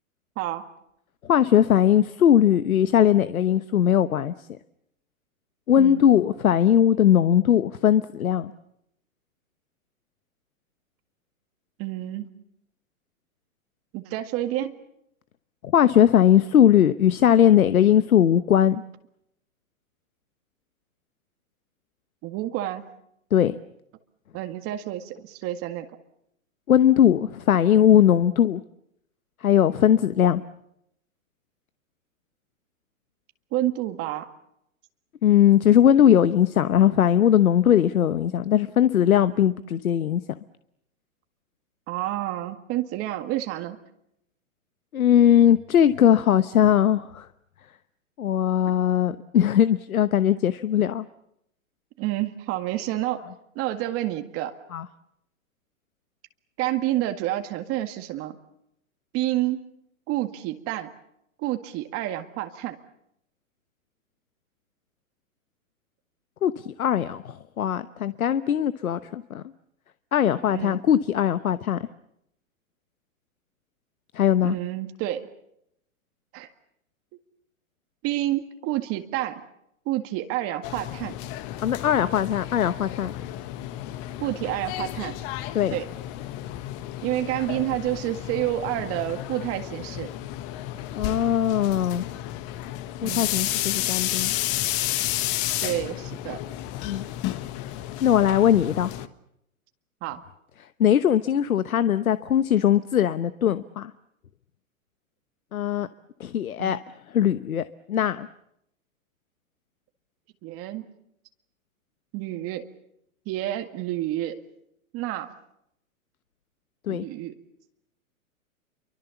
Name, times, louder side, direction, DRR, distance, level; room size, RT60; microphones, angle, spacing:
voice 1, 1.3-4.3 5.7-8.5 15.6-18.8 23.3-23.6 26.7-28.6 29.4-30.4 35.2-40.2 44.9-47.3 48.2-51.0 54.7-54.8 66.4-69.4 70.1-71.8 74.1-74.6 81.6-83.1 85.5-85.8 90.9-92.0 93.0-94.3 96.8-97.0 98.0-98.9 100.8-103.9 105.5-105.9 106.2-106.8 107.1-108.3 116.9-117.0, left 10 dB, 85° left, 13 dB, 1.1 m, -20 dB
voice 2, 11.8-12.3 13.9-14.8 22.2-22.8 24.3-25.9 33.5-34.3 41.9-43.8 52.0-53.2 53.6-54.5 56.6-58.4 59.1-59.6 60.1-60.9 61.4-62.8 70.5-70.8 74.4-75.3 76.3-76.5 78.0-79.4 79.9-81.2 84.2-85.1 85.7-85.9 87.0-90.1 93.0-93.5 95.6-96.4 100.0-100.2 106.6-106.8 110.4-110.9 112.1-112.7 113.3-114.4 114.9-115.3 116.9-117.3, right 14 dB, 35° right, 6 dB, 1.9 m, -29 dB
sound 1, 80.6-99.1, left 14 dB, 35° left, 1.5 m, -32 dB
29.0 x 24.5 x 7.1 m, 0.79 s
hypercardioid pair, 130°, 42 cm